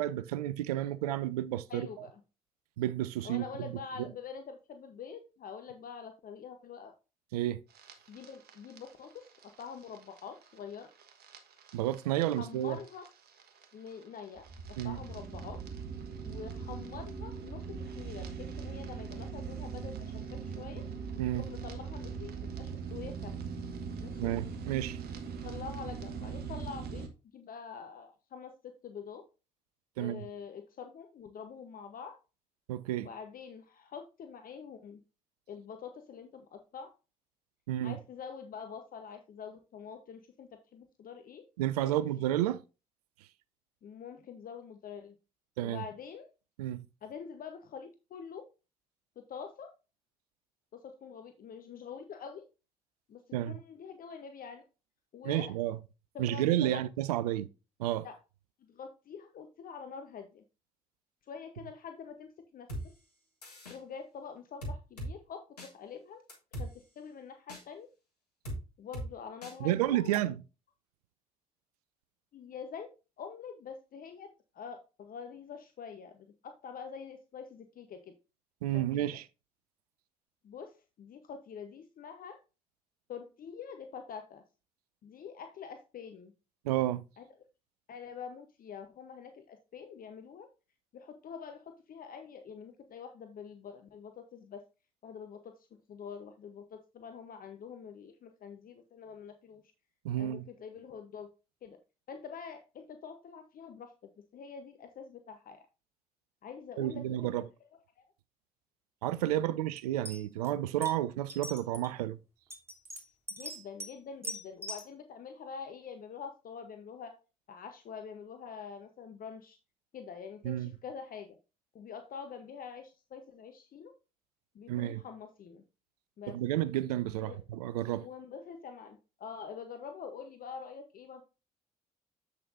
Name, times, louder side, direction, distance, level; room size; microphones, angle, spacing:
voice 1, 0.0-2.1 2.8-3.7 4.0-4.1 7.3-7.6 11.7-12.8 14.8-15.0 21.2-21.4 24.2-25.0 30.0-30.2 32.7-33.1 37.7-38.0 41.6-42.6 45.6-45.8 46.6-46.8 53.3-53.6 55.2-55.8 56.2-57.5 57.8-58.1 69.6-70.4 78.6-79.2 86.6-87.0 100.0-100.4 106.8-107.4 109.0-112.2 120.4-120.7 124.7-125.0 126.3-128.1, right 13 dB, 75° right, 0.4 m, -31 dB
voice 2, 1.7-2.2 3.2-6.9 8.1-9.3 9.6-10.9 12.4-13.1 13.7-14.5 14.8-15.6 16.2-20.9 21.3-23.4 24.0-24.3 25.4-27.1 27.3-29.3 30.0-32.2 33.0-35.0 35.5-36.9 37.8-41.5 41.8-41.9 42.2-42.3 43.8-45.2 45.6-46.3 47.0-48.4 49.2-49.7 50.7-52.4 53.1-54.6 55.1-55.5 56.1-56.8 58.0-58.2 58.6-60.4 61.2-62.7 63.7-66.2 66.5-67.9 68.8-70.2 72.3-72.9 73.2-78.1 78.7-79.2 80.4-82.4 83.1-84.4 85.0-86.3 87.2-87.3 87.9-90.5 90.9-94.6 95.0-99.6 100.2-101.3 101.6-101.8 102.1-105.7 106.4-107.2 108.0-108.1 113.4-117.2 117.5-119.6 119.9-121.4 121.7-123.9 124.5-125.6 126.2-126.4 127.2-127.4 128.0-131.2, left 6 dB, 45° left, 1.0 m, -46 dB
sound 1, 7.7-27.1, right 6 dB, 55° right, 1.4 m, -41 dB
sound 2, 62.7-62.8 63.4-63.8 64.6-65.1 65.6-65.7 66.3-66.7 67.5-67.6 68.4-68.6 68.9-69.1 69.4-69.5 70.1-70.2, right 1 dB, 85° left, 1.5 m, -38 dB
sound 3, 109.8-109.9 110.1-110.5 110.8-110.9 111.3-111.9 112.5-113.9 114.2-114.9, equal, 15° right, 3.2 m, -41 dB
8.1 x 7.5 x 2.6 m
figure-of-eight pair, 45°, 20 cm